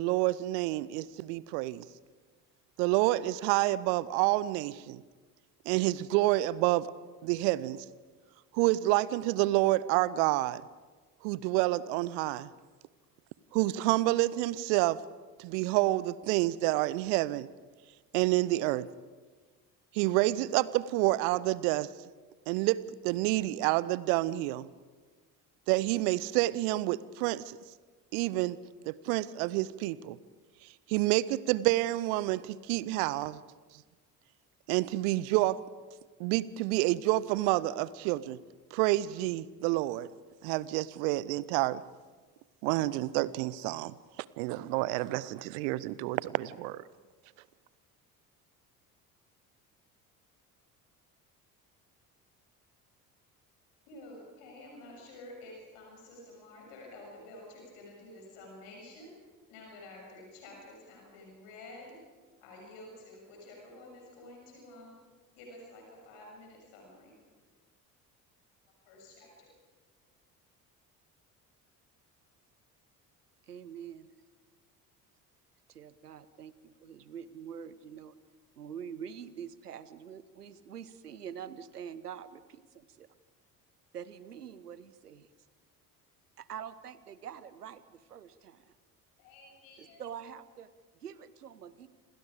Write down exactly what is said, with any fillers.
The Lord's name is to be praised. The Lord is high above all nations, and his glory above the heavens. Who is like unto the Lord our God, who dwelleth on high, who humbleth himself to behold the things that are in heaven and in the earth. He raiseth up the poor out of the dust, and lifteth the needy out of the dunghill, that he may set him with princes, even the prince of his people. He maketh the barren woman to keep house, and to be, joy, be, to be a joyful mother of children. Praise ye the Lord. I have just read the entire one hundred thirteenth Psalm. May the Lord add a blessing to the hearers and doers of his word. Chapters have been read. I yield to whichever one is going to um, give us like a five-minute summary. First chapter. Amen. Tell God thank you for his written word. You know, when we read these passages, we, we, we see and understand God repeats himself, that he means what he says. I don't think they got it right the first time. So I have to give it to them again.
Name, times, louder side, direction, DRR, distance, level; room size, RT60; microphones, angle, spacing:
voice 1, 0.0-1.8 2.8-5.0 5.7-6.9 7.2-7.9 8.5-10.6 11.2-12.5 13.5-15.0 15.4-17.5 18.1-18.9 19.9-21.9 22.5-24.7 25.7-27.6 28.1-28.6 28.9-30.2 30.9-33.4 34.7-35.6 36.2-38.4 38.7-40.1 40.4-41.8 42.6-43.9 44.4-46.8, right 17 dB, 60° right, 20 dB, 0.8 m, -28 dB
voice 2, 53.9-59.1 59.5-62.0 62.4-64.9 65.3-67.1 68.9-69.5 89.2-90.0, left 1 dB, 65° left, 0 dB, 7.2 m, -50 dB
voice 3, 73.5-74.1 75.7-78.1 78.6-83.1 83.9-85.3 86.4-88.7 89.8-90.7 91.0-91.9, right 8 dB, 80° right, 16 dB, 1.0 m, -45 dB
28.5 x 26.5 x 5.0 m, 1.4 s
figure-of-eight pair, 55°, 46 cm